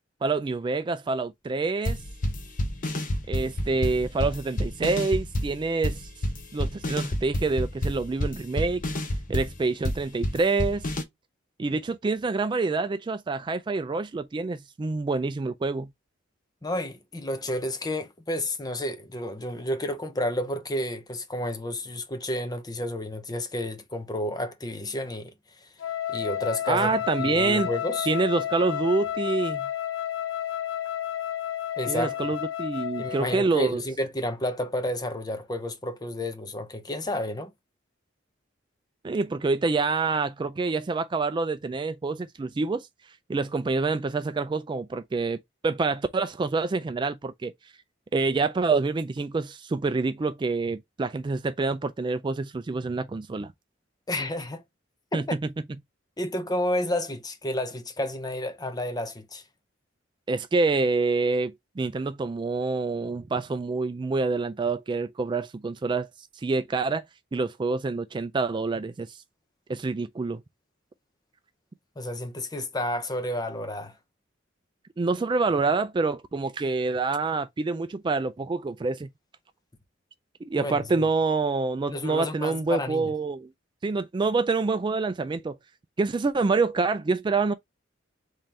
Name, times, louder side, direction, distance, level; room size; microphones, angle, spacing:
voice 1, 0.2-2.0 3.3-6.1 6.5-8.8 9.3-10.8 11.6-15.9 26.7-27.7 28.1-29.7 31.9-33.8 39.0-42.9 43.3-47.5 48.1-53.5 55.1-55.4 60.3-66.1 66.3-67.0 67.3-69.2 69.7-70.4 75.0-79.1 80.4-83.5 83.8-85.6 86.0-87.5, right 3 dB, 25° right, 0.3 m, -27 dB
sound 1, 1.9-11.0, left 1 dB, 45° left, 0.9 m, -29 dB
voice 2, 16.6-25.3 25.6-25.7 26.1-26.9 27.2-28.1 31.8-32.1 33.0-37.5 54.1-54.6 55.1-55.4 56.2-59.4 72.0-74.0 80.6-80.8 81.9-83.1, left 1 dB, 20° left, 0.7 m, -31 dB
Wind instrument woodwind instrument, 25.8-33.4, left 10 dB, 75° left, 0.5 m, -31 dB
3.8 x 3.2 x 4.1 m
head